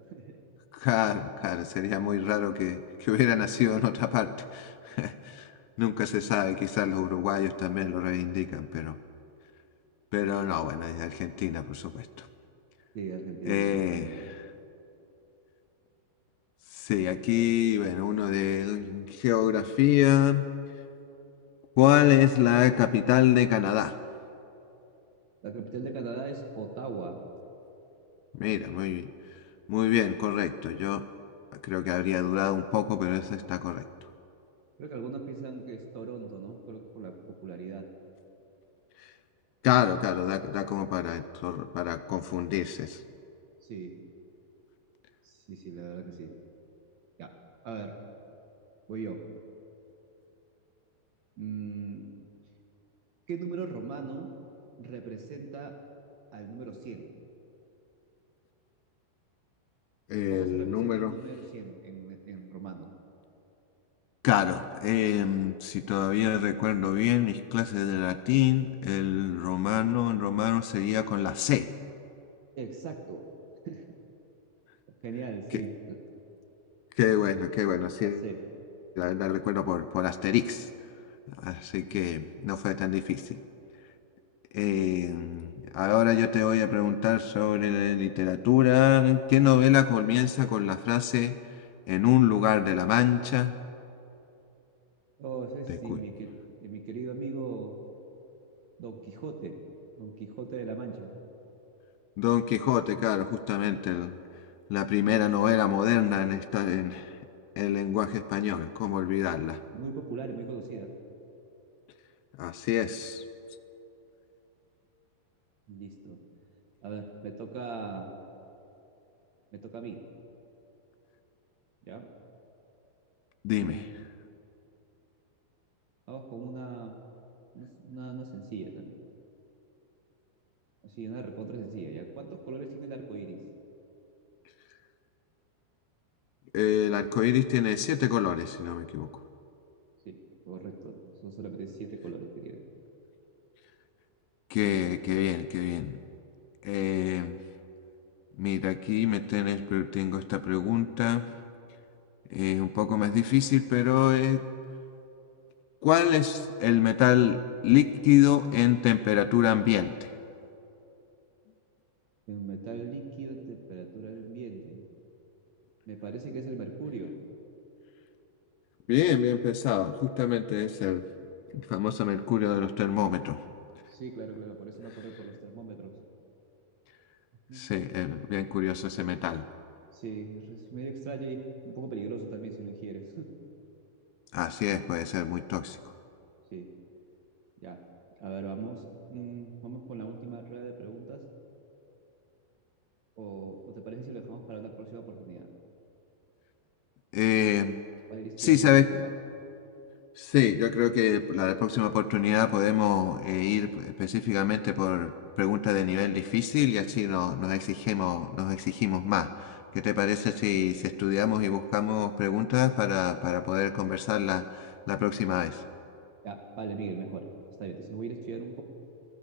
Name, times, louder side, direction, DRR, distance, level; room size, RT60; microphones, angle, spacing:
voice 1, 0.7-5.5 5.8-9.0 10.1-12.3 13.5-14.1 16.7-20.5 21.8-23.9 28.4-29.1 29.7-31.0 31.6-33.9 39.6-43.0 60.1-61.1 64.2-71.7 77.0-78.2 79.0-80.7 81.3-83.4 84.5-91.3 91.9-93.5 95.9-96.0 102.2-104.1 104.7-107.1 107.6-109.6 112.4-113.2 123.4-123.8 136.5-139.1 144.5-146.0 146.6-147.4 148.4-151.3 152.3-154.4 155.8-160.1 168.9-171.0 171.5-173.4 177.6-179.5 184.3-185.8 197.1-197.8 198.4-198.9 200.2-205.1 205.4-215.6, left 12 dB, 80° left, 12 dB, 2.8 m, -26 dB
voice 2, 12.9-14.3 25.4-27.2 34.8-37.1 37.4-37.9 43.6-43.9 45.2-46.3 47.2-47.3 47.6-48.0 48.9-49.2 51.4-52.1 53.3-54.3 54.8-55.7 56.3-57.1 60.3-62.9 72.6-73.2 73.7-73.9 75.0-76.0 78.0-78.4 81.9-82.0 95.2-97.7 98.8-99.6 100.0-101.1 109.7-110.9 115.7-116.2 116.8-118.1 119.5-120.0 121.8-122.1 123.6-124.0 126.1-127.0 127.5-128.9 130.8-133.4 140.1-140.2 140.5-142.6 145.1-145.2 162.3-164.8 165.9-167.2 173.9-175.9 177.5-177.6 179.9-183.3 186.5-186.7 187.6-187.8 188.2-191.2 193.2-195.5 198.1-199.1 216.2-217.3 217.6-218.6, right 5 dB, 60° right, 4 dB, 1.9 m, -39 dB
25.5 x 19.5 x 7.1 m, 2.9 s
omnidirectional pair, 5.3 m